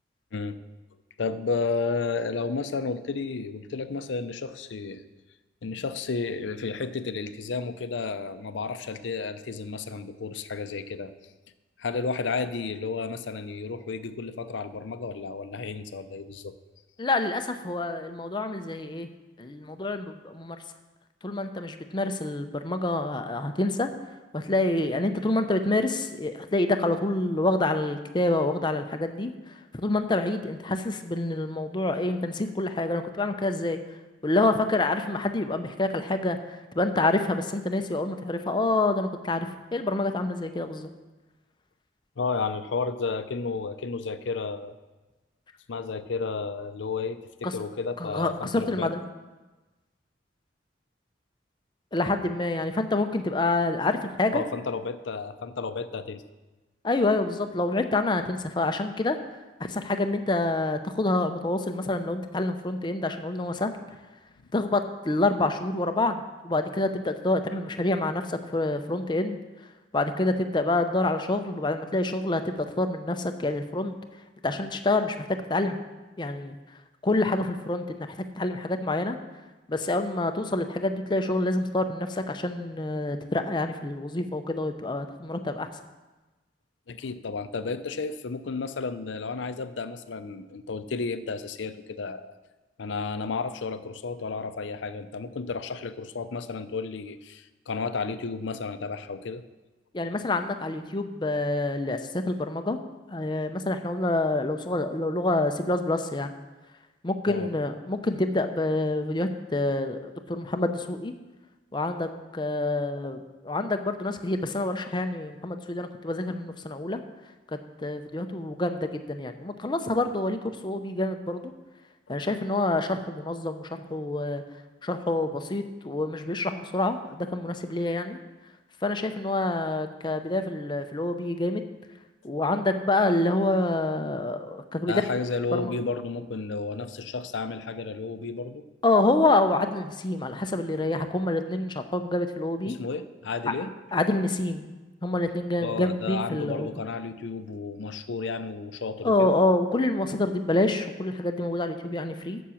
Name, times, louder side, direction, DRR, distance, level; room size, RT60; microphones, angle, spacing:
voice 1, 1.2-5.0 5.6-11.1 11.8-16.5 42.2-44.7 45.7-48.9 54.3-56.2 86.9-92.3 92.8-99.4 107.3-107.5 134.9-138.7 142.7-143.7 145.6-149.3, left 4 dB, 80° left, 12 dB, 0.5 m, -32 dB
voice 2, 17.0-19.1 19.4-20.6 21.2-23.9 24.3-33.8 34.2-40.9 47.4-47.5 48.0-49.0 51.9-54.4 56.8-59.2 59.6-63.7 64.5-69.4 69.9-73.9 74.4-75.8 76.2-76.6 77.0-79.2 79.7-85.7 99.9-102.8 103.1-106.3 107.0-111.1 111.7-117.0 117.5-121.5 122.1-124.4 124.8-128.2 128.8-131.6 132.2-135.0 135.6-135.7 138.8-142.8 143.4-143.5 143.9-144.7 145.0-146.7 149.0-152.4, left 2 dB, 25° left, 8 dB, 0.5 m, -27 dB
7.4 x 6.2 x 7.0 m, 1.2 s
head